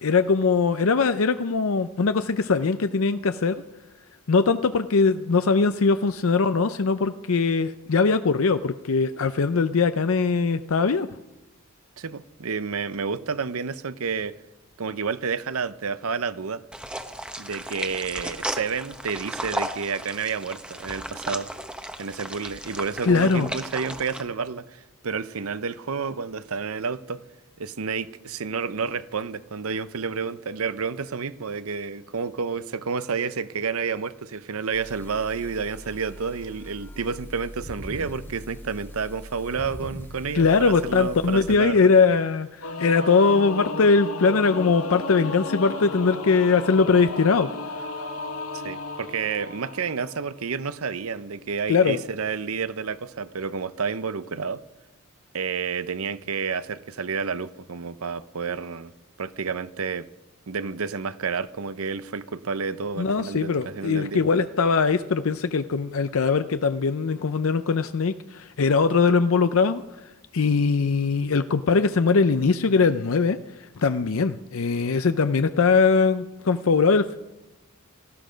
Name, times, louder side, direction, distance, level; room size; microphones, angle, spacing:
voice 1, 0.0-3.6 4.3-11.1 23.0-23.5 40.3-47.5 51.7-52.0 63.0-69.8 70.3-73.4 73.8-77.2, left 4 dB, 70° left, 0.6 m, -21 dB
voice 2, 12.0-14.3 14.8-16.6 17.4-21.5 22.0-27.2 27.6-41.9 48.5-54.6 55.3-58.9 59.2-60.1 60.5-64.2, right 5 dB, 75° right, 0.7 m, -30 dB
sound 1, 16.7-24.2, right 1 dB, 5° right, 0.9 m, -35 dB
sound 2, 34.7-41.6, equal, 10° left, 1.7 m, -41 dB
Singing / Musical instrument, 42.6-50.4, left 3 dB, 90° left, 1.6 m, -34 dB
18.5 x 14.0 x 5.1 m
head